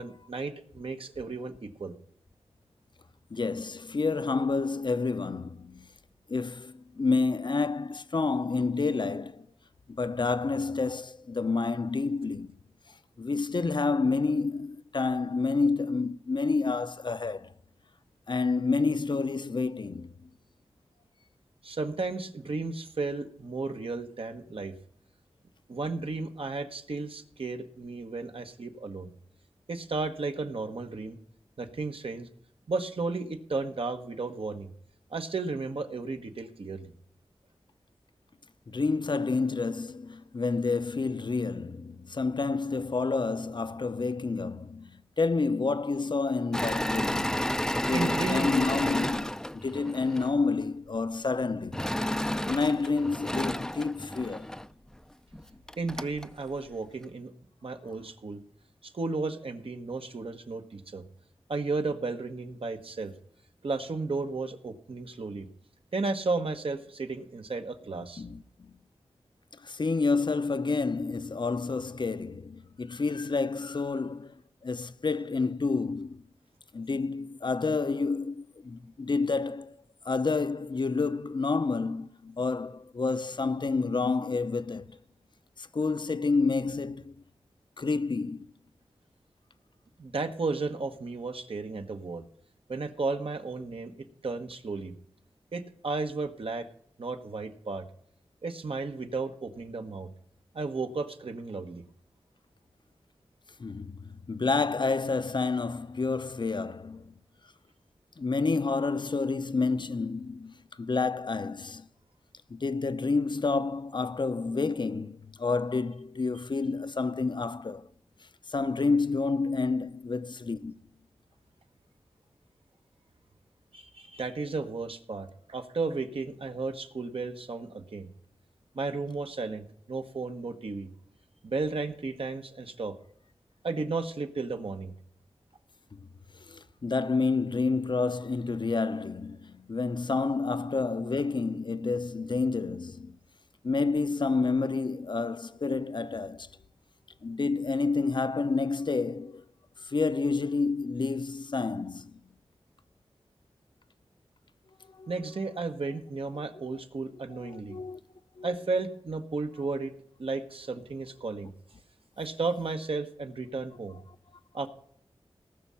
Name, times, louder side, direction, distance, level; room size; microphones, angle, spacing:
voice 1, 0.0-1.9 21.6-24.7 25.7-29.1 29.7-31.2 31.6-32.3 32.7-34.7 35.1-36.9 47.9-48.5 55.8-57.3 57.6-58.4 58.8-61.0 61.5-63.1 63.6-65.5 65.9-68.2 90.0-92.3 92.7-95.0 95.5-96.7 97.0-97.8 98.4-100.1 100.5-101.8 123.7-128.1 128.7-130.9 131.4-132.9 133.6-134.9 155.1-157.8 158.4-159.9 160.2-161.5 162.2-164.0 164.5-164.7, right 3 dB, 65° right, 1.2 m, -34 dB
voice 2, 3.3-5.9 6.3-9.5 9.9-12.5 13.2-17.5 18.3-20.3 38.7-47.5 47.8-51.8 52.4-54.5 68.2-68.7 69.5-74.3 74.6-76.2 76.7-79.8 80.0-85.0 85.6-87.1 87.8-88.4 103.6-107.1 108.2-111.9 112.5-117.9 118.5-120.8 135.9-136.0 136.5-143.2 143.6-146.5 147.2-149.4 149.8-152.2 154.9-155.3 157.0-157.1 157.4-158.0 158.4-158.5, left 4 dB, 50° left, 0.7 m, -29 dB
Engine / Mechanisms, 46.5-50.3 51.7-54.7 55.3-55.4 55.7-56.3, left 1 dB, 5° left, 0.5 m, -31 dB
18.5 x 6.3 x 5.6 m
cardioid pair, 55°, 10 cm